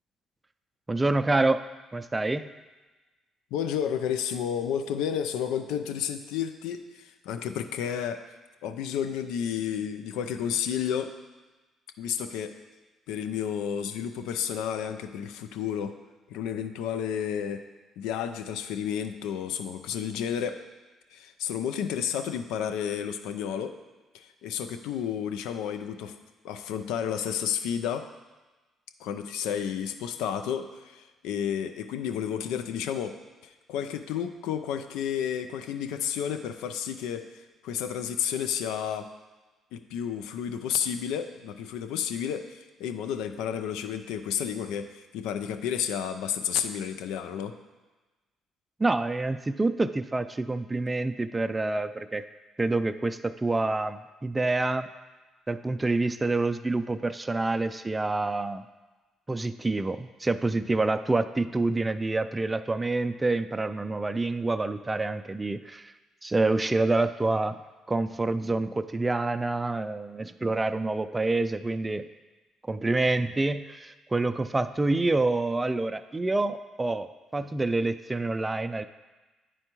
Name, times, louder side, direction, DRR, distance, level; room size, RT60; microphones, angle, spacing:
voice 1, 0.9-1.6 1.9-2.5 48.8-52.3 52.6-54.9 55.5-58.6 59.3-65.9 66.2-67.6 67.9-72.1 72.7-78.8, right 2 dB, 20° right, 12 dB, 0.4 m, -27 dB
voice 2, 3.5-8.2 8.6-11.1 12.0-12.6 13.1-15.9 16.3-17.6 18.0-20.6 21.1-23.7 24.2-26.1 26.4-28.1 29.0-33.1 33.4-37.2 37.6-39.1 39.7-47.5, left 8 dB, 75° left, 8 dB, 0.4 m, -31 dB
9.7 x 4.4 x 3.0 m, 1.2 s
hypercardioid pair, 50°, 0 cm